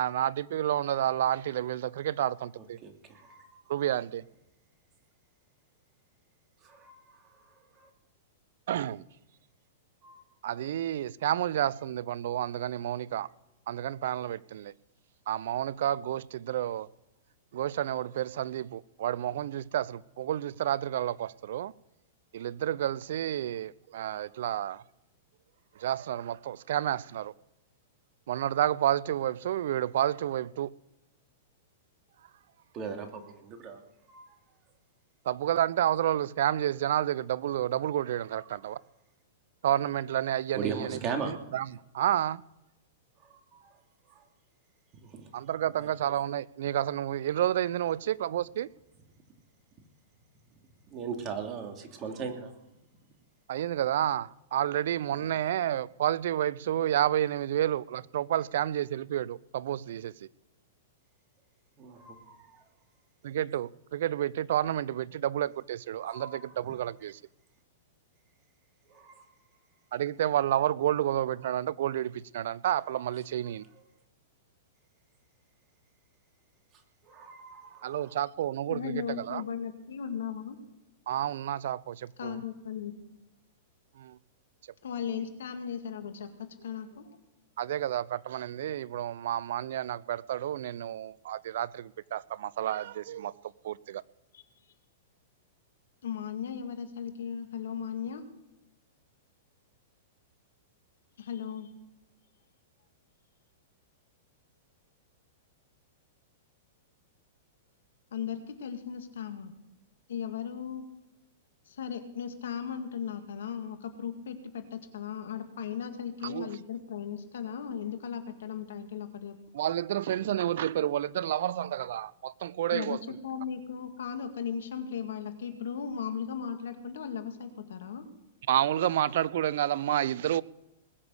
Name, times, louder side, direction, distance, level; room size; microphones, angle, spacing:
voice 1, 0.0-2.8 3.7-4.2 8.7-9.0 10.4-13.3 13.7-14.7 15.3-16.9 17.5-21.7 22.3-24.8 25.8-27.3 28.3-30.7 35.3-38.8 39.6-41.0 41.3-41.7 41.9-42.4 45.3-48.7 53.5-60.1 63.2-67.2 69.9-73.6 77.8-79.4 81.1-82.4 84.0-84.1 87.6-93.3 93.6-94.0 116.2-116.5 119.5-123.0 128.5-130.4, right 11 dB, 65° right, 0.5 m, -30 dB
voice 2, 2.6-3.6 6.6-7.5 7.8-7.9 10.0-10.2 10.6-10.7 32.7-33.8 34.1-34.2 40.5-41.3 43.3-43.7 45.1-45.2 45.8-45.9 50.9-52.5 55.2-55.3 61.8-62.6 66.0-66.7 68.9-69.1 73.4-73.8 77.0-78.2, right 6 dB, 35° right, 2.9 m, -39 dB
voice 3, 78.7-80.6 82.2-82.9 84.8-87.1 94.3-94.4 96.0-98.2 101.2-101.7 108.1-109.5 110.1-110.8 111.8-119.4 122.7-128.1, left 7 dB, 75° left, 2.0 m, -37 dB
20.0 x 6.9 x 8.1 m
hypercardioid pair, 115°, 0 cm